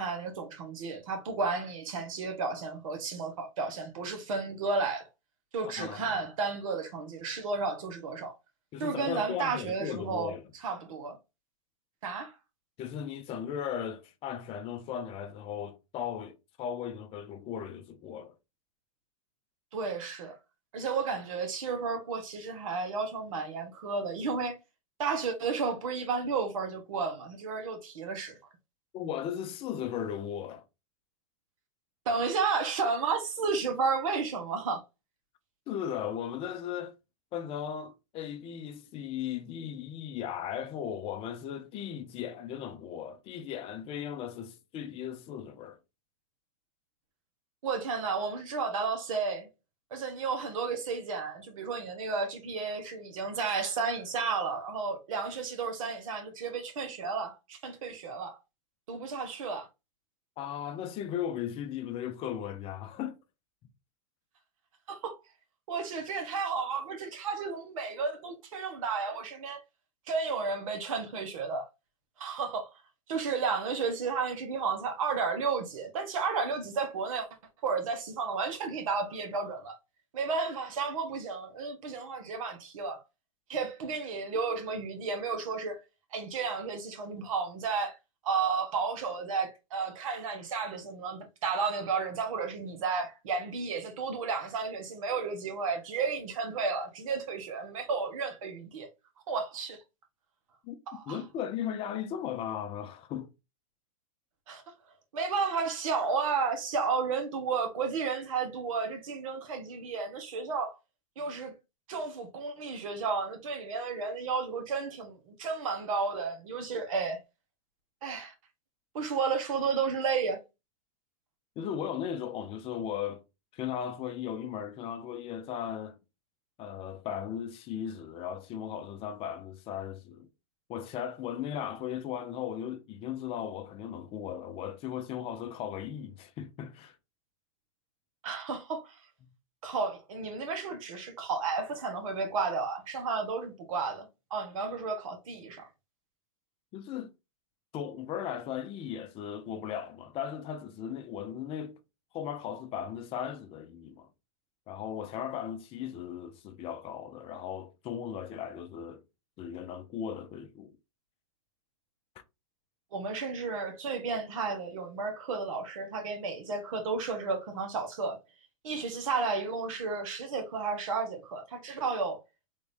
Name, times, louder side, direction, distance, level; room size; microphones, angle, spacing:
voice 1, 0.0-5.1 5.5-8.3 8.8-10.3 10.6-11.2 12.0-12.3 19.7-20.4 20.7-24.6 25.0-28.4 32.0-34.8 47.6-49.5 49.9-58.4 58.9-59.7 64.9-65.2 65.7-69.6 70.1-71.7 72.2-72.7 73.1-77.3 77.6-79.8 80.1-83.0 83.5-85.8 86.1-88.0 88.2-98.9 99.3-99.8 100.9-101.2 104.5-104.6 105.1-110.8 111.2-111.5 111.9-117.2 118.0-118.3 118.9-120.4 138.2-139.0 139.6-145.6 162.9-168.2 168.6-172.2, right 4 dB, 75° right, 1.3 m, -32 dB
voice 2, 5.6-6.3 8.7-10.5 12.8-18.4 28.9-30.6 35.7-36.9 37.3-45.8 60.4-63.2 100.6-103.3 121.6-123.2 123.5-126.0 126.6-130.3 130.7-137.0 139.2-139.3 146.7-147.1 147.7-151.8 152.1-154.1 154.7-159.0 159.4-160.8, left 9 dB, 30° left, 0.6 m, -37 dB
3.5 x 2.7 x 3.4 m
hypercardioid pair, 125°, 18 cm